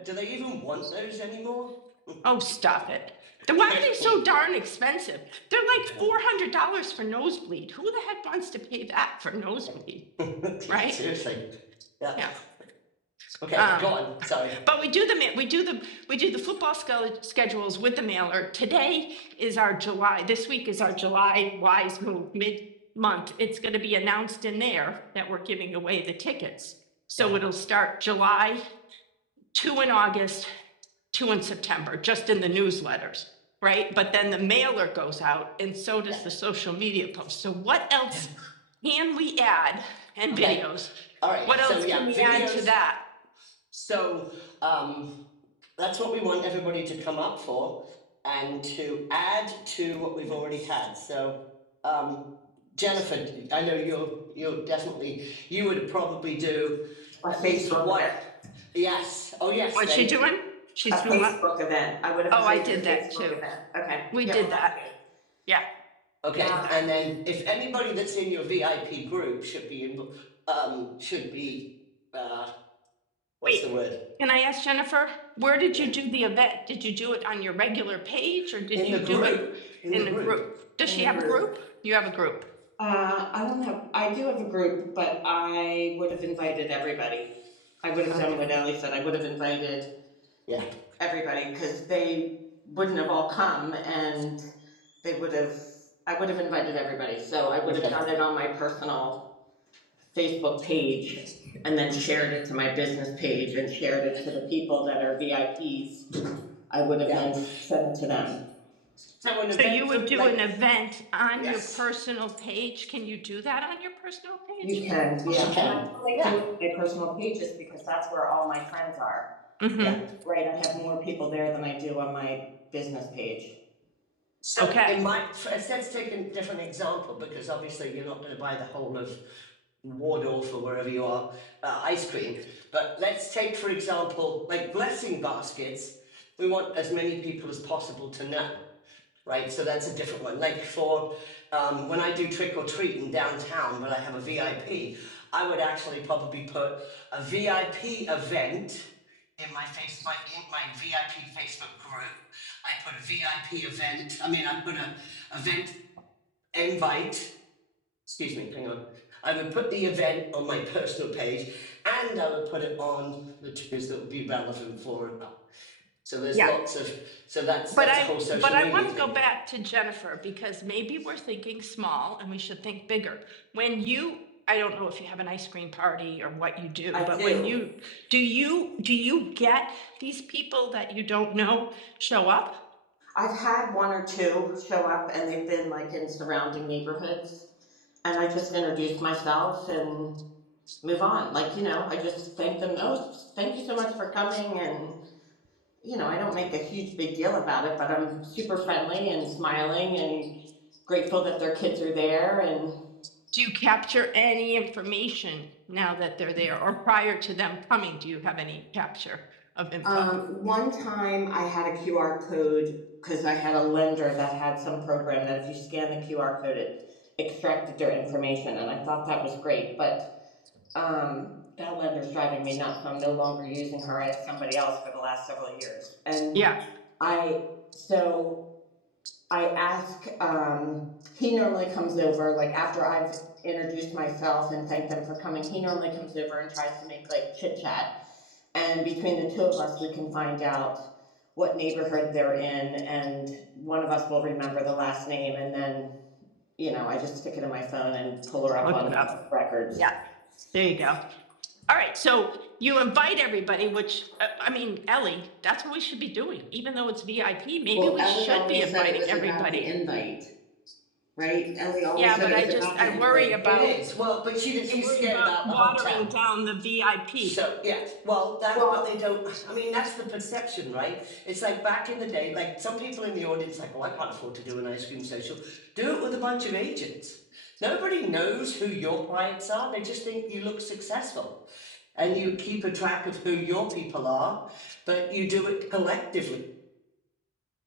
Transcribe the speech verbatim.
Do they even want those anymore? Oh, stop it. Then why are they so darn expensive? They're like four hundred dollars for nosebleed. Who the heck wants to pay that for nosebleed? Right? Seriously. Yeah. yeah. Okay, um, go on. Sorry. But we do the we do the we do the football schedules with the mailer. Today is our July. This week is our July Wise Move mid-month. It's going to be announced in there that we're giving away the tickets. So it'll start July, two in August, two in September, just in the newsletters, right? But then the mailer goes out, and so does the social media post. So what else can we add? And okay. videos. All right. What else so, yeah, can we videos. add to that? So um, that's what we want everybody to come up for and to add to what we've already had. So um, Jennifer, I know you're you're definitely you would probably do at least what? Yes. Oh yes. What's she doing? She's a doing Facebook what? event. I would have. Oh, I did that too. Event. Okay. We yeah. did that. Yeah. Okay. Yeah. And then if anybody that's in your V I P group should be in, um should be uh what's Wait, the word? Can I ask Jennifer, where did you do the event? Did you do it on your regular page or did in you do group. it in, in the group? group? Does in she have group. a group? You have a group? Uh, I don't have, I do have a group, but I would have invited everybody. I would have done what Ellie said. I would have invited yeah. everybody because they wouldn't have all come and they would have, I would have invited everybody. So I would have okay. done it on my personal Facebook page and then shared it to my business page and shared it to the people that are V I Ps. I would have yeah. then sent it to them. So, so you would do like, an event on yes. your personal page. Can you do that on your personal page? You can, yeah. You can. I like yeah. do my personal pages because that's where all my friends are. Mm-hmm. yeah. Right, I have more people there than I do on my business page. So okay. in my, let's take a different example because obviously you're not going to buy the whole of Waldorf or wherever you are uh, ice cream. But let's take, for example, like blessing baskets. We want as many people as possible to know. Right, so that's a different one. Like for um, when I do trick or treat in downtown, when I have a V I P, I would actually probably put a V I P event in my face, my, in my V I P Facebook group. I put a V I P event. I mean, I put a event invite. Excuse me, hang on. I would put the event on my personal page, and I would put it on the twos that would be relevant for it. So there's yeah. lots of, so that's, but that's I, a whole social But I want to go back to Jennifer because maybe we're thinking small and we should think bigger. When you, I don't know if you have an ice cream party or what you do, I but do. when you, do you, do you get these people that you don't know show up? I've had one or two show up and they've been like in surrounding neighborhoods and I just introduce myself and move on. Like, you know, I just thank them, oh, thank you so much for coming and you know, I don't make a huge big deal about it, but I'm super friendly and smiling and grateful that their kids are there. And do you capture any information now that they're there or prior to them coming? Do you have any capture of info? Um, one time I had a Q R code because I had a lender that had some program that if you scan the Q R code, it extracted their information. And I thought that was great, but um, that lender's driving me nuts. I'm no longer using her as somebody else for the last several years. And yeah, I so I ask. Um, he normally comes over like after I've introduced myself and thanked them for coming. He normally comes over and tries to make like chit chat, and between the two of us, we can find out what neighborhood they're in, and one of us will remember the last name, and then you know I just stick it in my phone and pull her up Look on up. records. Yeah, there you go. All right, so you invite everybody, which, uh, I mean, Ellie, that's what we should be doing. Even though it's V I P, maybe well, we Ellie should be inviting everybody. Invite, right? Ellie always yeah, but I just, I worry about, it is. Well, but she didn't scared about, about watering down the V I P. So, yeah, well, that's well, what they don't, I mean, that's the perception, right? It's like back in the day, like some people in the audience like, oh, I can't afford to do an ice cream social. Do it with a bunch of agents. Nobody knows who your clients are. They just think you look successful. And you keep a track of who your people are, but you do it collectively.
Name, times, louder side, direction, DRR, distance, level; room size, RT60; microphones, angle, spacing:
voice 1, 0.0-1.7 3.7-4.1 5.9-6.0 9.7-9.8 10.2-11.4 12.0-12.4 13.4-14.5 27.2-27.3 36.1-36.2 38.1-38.5 40.4-40.6 41.2-42.7 43.4-45.1 45.8-47.7 48.2-51.3 51.8-52.2 52.8-54.1 54.3-58.0 58.6-60.1 66.2-71.6 72.1-72.5 73.4-73.9 75.7-75.9 78.5-80.3 90.5-90.7 97.7-97.9 102.2-102.3 104.1-104.2 107.1-107.6 109.0-110.3 111.3-111.9 115.3-115.8 116.1-116.3 119.8-120.0 124.4-129.5 129.8-138.6 138.9-139.0 139.3-148.9 149.4-155.6 156.5-157.3 158.1-158.8 159.2-163.2 163.4-165.8 166.1-169.1 263.5-266.0 267.2-268.6 268.8-286.4, equal, 15° right, -3 dB, 1.9 m, -30 dB
voice 2, 2.2-3.0 3.5-9.7 10.7-10.9 12.2-12.3 13.2-13.9 14.5-22.6 23.0-26.7 27.1-29.0 29.5-30.6 31.1-33.2 33.6-38.3 38.8-41.1 41.5-42.9 50.3-50.4 59.7-60.4 60.8-61.3 62.3-63.4 64.1-64.7 65.5-65.6 66.6-66.8 73.5-73.6 74.2-79.3 79.9-80.4 80.8-81.5 81.8-82.3 88.1-88.2 109.6-114.7 115.6-115.8 119.6-120.0 124.6-124.9 150.0-150.1 166.3-166.5 167.8-168.1 168.4-174.2 174.5-182.4 190.7-190.8 203.3-209.2 209.6-210.0 226.1-226.6 248.6-249.0 249.7-249.9 250.5-251.0 251.7-252.3 252.6-259.7 262.0-263.7 264.7-267.4, right 5 dB, 70° right, 9 dB, 0.5 m, -26 dB
voice 3, 57.2-58.1 60.9-62.6 62.9-63.0 63.4-64.9 66.4-66.7 80.9-81.3 82.8-87.3 87.8-89.9 91.0-92.3 92.7-94.5 95.0-95.6 96.1-99.2 100.1-106.4 106.7-107.4 107.7-108.3 114.6-119.2 120.2-122.4 122.7-123.5 176.9-177.5 183.1-187.3 188.0-190.1 190.8-193.1 193.4-194.9 195.8-200.3 200.9-202.8 206.4-206.5 209.8-212.7 213.0-216.7 217.2-220.0 220.7-221.3 221.6-226.4 227.0-227.4 227.8-228.4 229.3-230.8 231.1-233.2 233.4-237.9 238.5-240.9 241.4-245.9 246.6-249.8 250.8-251.0 257.7-260.1 261.2-263.3 268.5-268.8, equal, 20° left, -2 dB, 2.4 m, -28 dB
10.0 x 3.4 x 5.8 m, 0.84 s
head